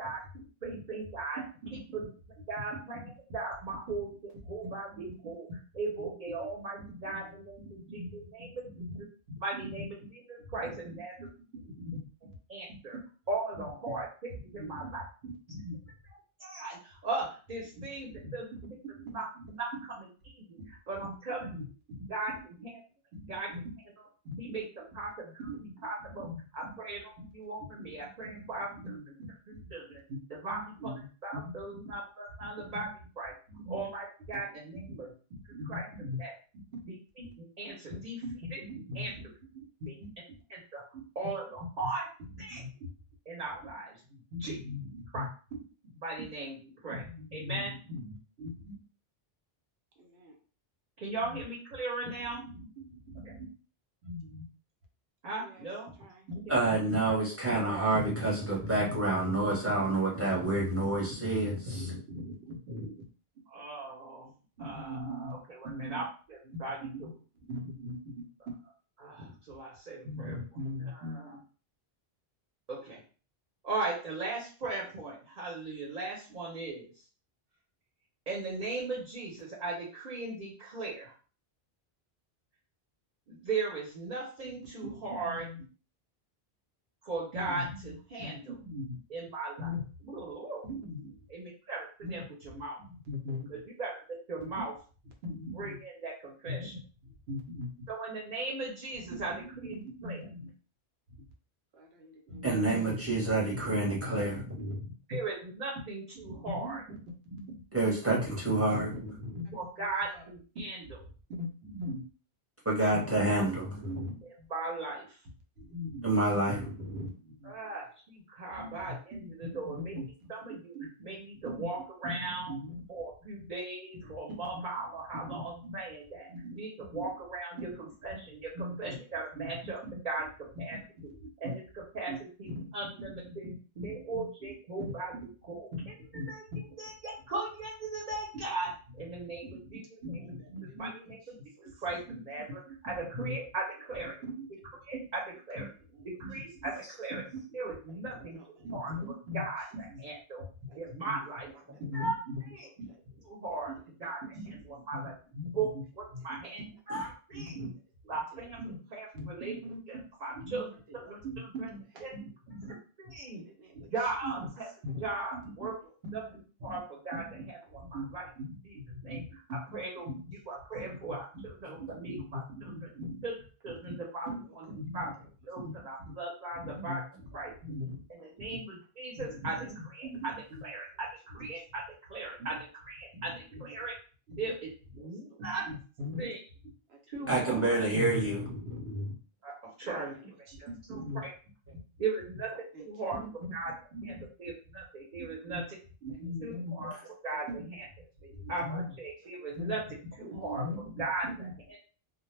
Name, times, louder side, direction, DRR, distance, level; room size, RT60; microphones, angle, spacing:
voice 1, 0.0-1.4 1.9-2.0 2.5-4.1 4.5-5.5 5.7-8.6 9.4-11.1 12.5-13.0 13.3-14.1 14.4-15.0 16.4-18.5 19.1-19.3 19.6-19.7 20.5-20.6 20.9-21.5 22.1-22.3 22.6-22.7 23.3-23.5 24.4-25.4 25.8-26.3 26.5-28.7 29.5-30.0 30.4-30.9 31.2-32.9 33.2-33.3 33.7-35.1 35.7-35.9 36.2-36.3 36.9-38.2 38.5-38.6 38.9-39.1 40.5-40.8 41.2-42.1 42.4-42.6 43.3-44.6 45.1-45.3 46.0-46.6 46.8-47.0 47.3-47.7 51.0-52.4 55.2-55.9 56.5-56.6 57.5-57.9 63.5-64.3 64.6-66.9 69.0-70.4 70.9-71.4 72.7-73.0 73.6-76.9 78.3-81.1 83.3-85.4 87.0-88.5 89.1-89.7 90.0-90.6 91.3-92.8 93.5-94.7 95.6-96.7 97.9-99.3 99.6-99.7 100.0-100.2 105.1-106.8 109.5-110.9 114.5-115.2 117.4-120.0 120.3-122.5 122.9-127.7 128.0-128.5 128.8-129.8 130.0-130.2 130.6-130.8 131.0-131.1 131.4-131.6 131.9-132.1 132.7-133.5 133.8-135.1 135.5-135.7 136.3-136.4 136.8-139.8 140.8-144.1 144.8-145.2 145.5-145.7 146.2-146.7 147.0-147.2 147.5-148.4 148.7-148.9 149.3-149.6 150.0-150.4 150.8-151.5 151.9-152.2 152.5-152.7 153.3-153.7 154.0-154.5 154.9-155.1 155.5-155.7 156.0-156.6 156.9-157.7 158.1-159.5 159.9-160.7 161.1-161.7 162.0-162.1 163.1-163.4 163.8-164.7 165.0-165.7 166.1-166.2 166.6-167.6 167.9-168.2 168.6-168.7 169.0-169.2 169.5-170.1 170.5-172.9 173.2-173.3 173.6-174.3 174.6-174.7 174.9-175.1 175.5-177.0 177.3-177.5 178.1-179.6 179.9-180.3 180.6-181.8 182.1-183.9 184.4-185.7 186.2-186.4 187.1-187.8 189.4-190.2 190.6-191.0 192.0-193.2 193.5-193.7 194.4-195.6 196.4-196.9 197.2-197.8 198.5-199.8 200.2-200.6 201.0-201.3 201.7-201.8, right 3 dB, 50° right, -3 dB, 0.8 m, -38 dB
voice 2, 1.4-2.0 2.7-3.1 3.9-4.0 4.6-5.6 6.0-6.5 6.8-10.1 10.4-11.3 11.5-12.4 12.7-12.8 13.5-14.0 14.3-15.9 17.7-17.9 18.1-19.8 20.6-20.7 21.0-21.1 21.4-22.1 22.3-22.4 23.1-23.8 24.2-24.6 25.4-26.8 27.2-27.3 27.6-30.2 30.5-32.0 32.4-32.9 33.5-33.9 34.7-35.0 35.3-36.2 36.5-36.6 37.9-39.3 39.5-40.4 40.9-41.0 41.6-41.7 42.5-42.9 43.6-43.7 44.3-45.6 46.9-48.8 50.0-50.4 51.2-51.4 52.0-53.5 54.0-54.5 55.4-55.7 56.0-57.0 57.5-57.6 57.9-63.1 64.6-66.0 66.5-67.1 67.5-68.5 70.0-71.2 84.4-85.7 87.3-89.0 89.6-90.1 90.6-91.3 92.0-93.6 94.4-94.7 95.2-95.8 96.5-97.9 99.1-100.5 101.1-101.3 101.7-105.2 106.1-107.6 108.1-110.3 110.5-111.0 111.3-112.0 112.9-114.2 115.6-116.1 116.5-117.9 118.6-121.0 121.3-121.7 122.0-122.9 123.3-123.5 124.3-124.7 125.1-125.8 126.3-127.1 128.1-128.2 128.5-129.0 129.3-130.0 130.5-131.5 132.1-132.2 132.5-134.5 134.8-136.7 138.3-138.4 139.1-140.9 141.7-143.4 144.0-145.1 145.5-146.7 147.1-147.6 148.0-149.5 149.7-150.0 150.4-150.8 151.1-151.2 151.8-153.0 153.6-155.8 156.1-156.8 157.3-157.8 158.0-158.2 158.6-158.8 159.1-160.6 160.9-162.7 163.0-163.9 164.2-164.5 164.8-165.7 166.0-166.3 166.6-166.8 167.1-170.2 170.7-171.5 171.8-173.2 173.7-174.0 174.3-175.3 175.6-176.2 176.6-177.0 177.3-178.6 179.2-180.6 181.3-181.5 182.4-182.6 183.1-183.9 184.3-184.6 185.0-186.3 186.9-189.2 189.8-191.3 191.7-191.8 192.7-192.8 193.1-194.3 194.7-194.8 195.2-195.6 196.0-196.9 197.5-197.6 198.0-199.0 199.6-199.8 200.3-201.5, left 1 dB, 85° right, 1 dB, 0.9 m, -41 dB
voice 3, 56.5-61.5 102.4-104.4 107.7-108.9 112.6-113.6 116.0-116.6 156.9-157.0 187.3-188.4, right 2 dB, 15° right, -5 dB, 0.8 m, -28 dB
2.2 x 2.1 x 3.0 m, 0.38 s
omnidirectional pair, 1.0 m